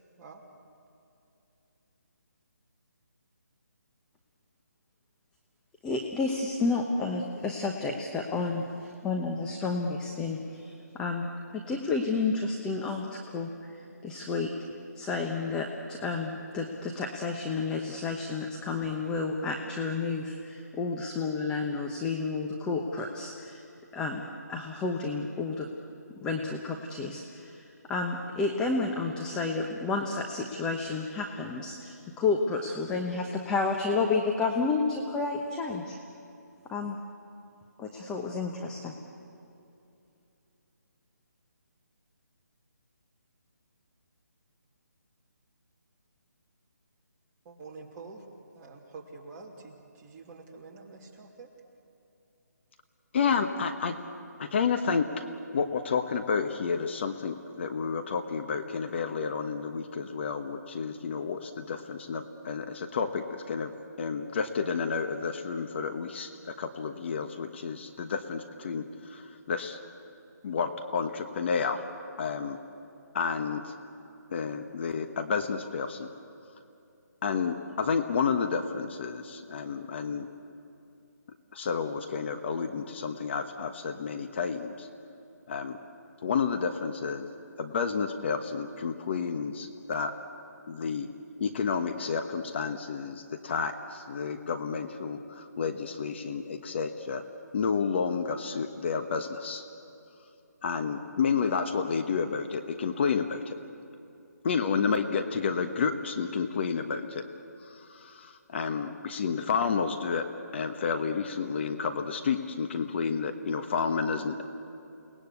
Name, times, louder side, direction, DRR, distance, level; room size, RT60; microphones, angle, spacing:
voice 1, 5.8-11.3 11.5-13.8 14.0-14.5 14.9-23.6 23.9-24.2 24.5-25.7 26.2-27.6 27.9-36.0 36.6-37.0 37.8-38.9, left 4 dB, 10° left, 1 dB, 1.1 m, -31 dB
voice 2, 47.4-48.2 48.5-51.5, right 4 dB, 15° right, -3 dB, 3.0 m, -47 dB
voice 3, 53.1-54.0 54.4-55.1 55.5-63.7 64.0-69.8 70.4-71.8 72.2-72.6 73.1-73.7 74.3-76.1 77.2-80.3 81.5-84.9 85.5-85.8 86.2-87.3 87.6-90.1 90.7-91.1 91.4-97.2 97.5-99.6 100.6-103.6 104.4-107.2 107.6-110.2 110.5-114.4, left 5 dB, 40° left, 7 dB, 1.3 m, -30 dB
29.0 x 19.5 x 8.4 m, 2.7 s
hypercardioid pair, 160°, 10 cm